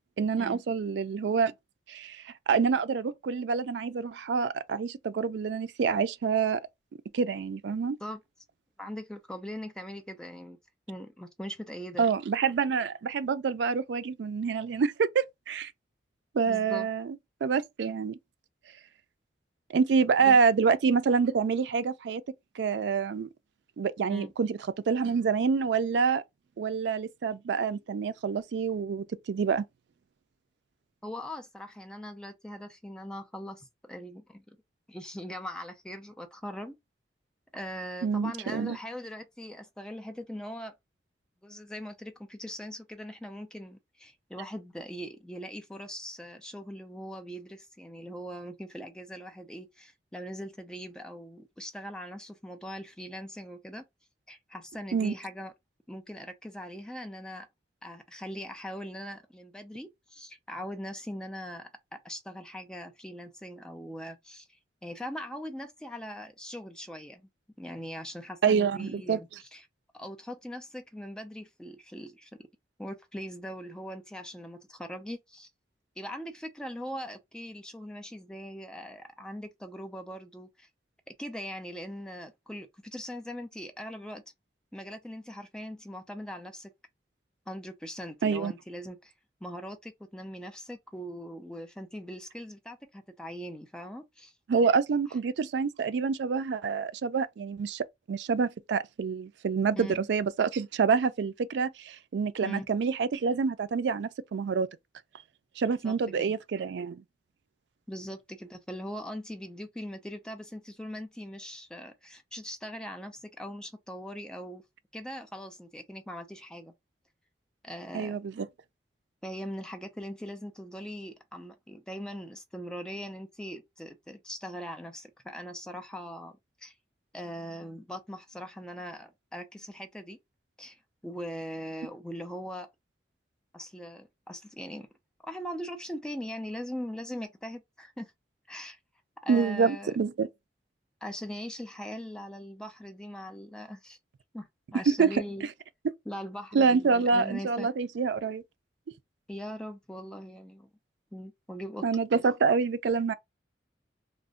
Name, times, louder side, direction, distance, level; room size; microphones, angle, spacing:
voice 1, 0.2-1.5 1.9-6.6 7.1-8.0 12.0-15.7 16.3-17.2 17.4-18.2 19.7-22.2 22.6-23.3 23.8-24.6 24.9-26.2 26.6-29.7 38.0-38.8 54.9-55.1 68.4-69.2 88.2-88.5 94.5-104.7 105.6-107.0 117.9-118.5 139.3-140.3 144.9-145.1 146.5-148.4 151.8-153.1, right 5 dB, 80° right, 0.4 m, -27 dB
voice 2, 8.8-10.6 10.9-12.1 16.4-16.9 20.2-20.4 24.1-24.3 31.0-34.6 34.9-36.8 37.5-40.7 41.4-53.8 54.3-55.5 55.9-57.5 57.8-67.3 67.6-69.7 69.9-72.3 72.8-75.5 76.0-80.7 81.2-84.2 84.7-86.7 87.5-89.1 89.4-94.3 99.8-100.0 102.4-102.7 105.8-106.3 107.9-114.6 114.9-116.7 117.6-118.2 119.2-126.7 127.1-130.2 130.6-132.7 133.5-134.9 135.2-138.1 138.5-138.8 139.2-139.9 141.0-144.0 144.3-145.5 146.1-147.7 149.3-150.7 151.1-151.8, equal, 5° left, 0.4 m, -41 dB
2.5 x 2.1 x 3.6 m
head